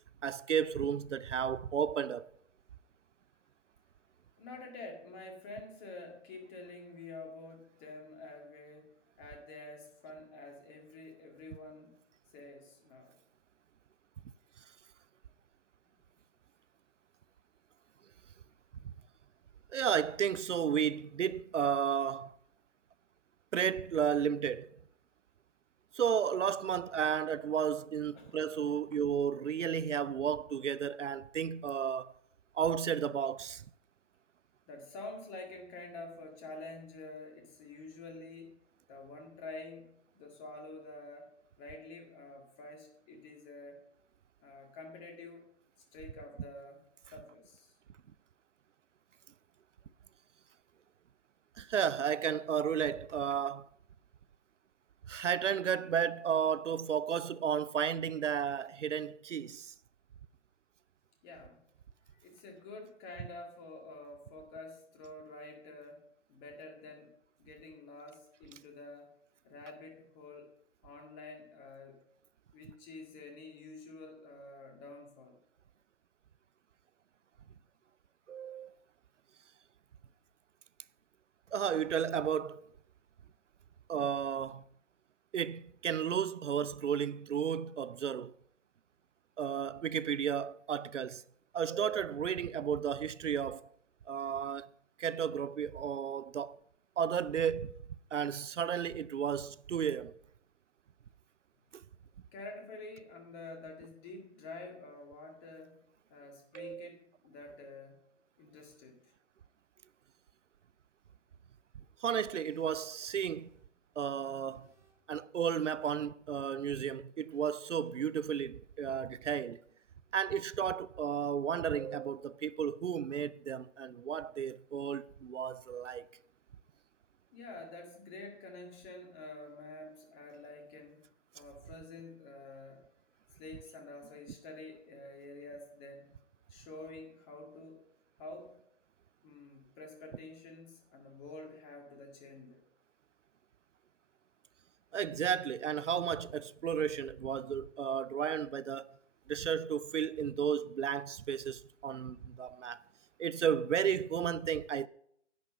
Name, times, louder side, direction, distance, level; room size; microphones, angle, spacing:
voice 1, 0.2-2.3 19.7-22.4 23.5-24.7 25.9-32.2 32.5-33.6 51.6-53.7 55.1-59.7 78.3-78.7 81.5-82.6 83.9-84.6 85.3-88.3 89.4-91.2 91.5-93.7 94.1-94.7 95.0-96.6 97.0-97.7 98.1-100.1 106.5-106.9 112.0-113.5 114.0-114.7 115.1-119.6 120.1-126.1 144.9-148.9 149.3-152.8 153.2-154.9, right 8 dB, 80° right, 0.5 m, -33 dB
voice 2, 4.4-8.9 9.2-12.0 12.3-13.2 28.1-28.4 34.7-38.5 38.9-41.3 41.6-43.8 44.4-45.5 45.9-46.8 47.1-47.7 61.2-61.6 62.1-66.0 66.3-67.1 67.4-69.1 69.4-70.5 70.8-72.0 72.5-75.4 102.3-105.8 106.1-108.0 108.4-109.1 127.3-131.0 131.3-132.9 133.3-136.1 136.5-137.8 138.2-138.6 139.2-142.6, left 2 dB, 20° left, 2.1 m, -48 dB
sound 1, 112.2-113.7 113.9-115.9 116.2-116.9 117.3-117.4 117.7-117.9, right 6 dB, 5° right, 3.7 m, -68 dB
10.5 x 8.4 x 5.7 m
figure-of-eight pair, 140°, 36 cm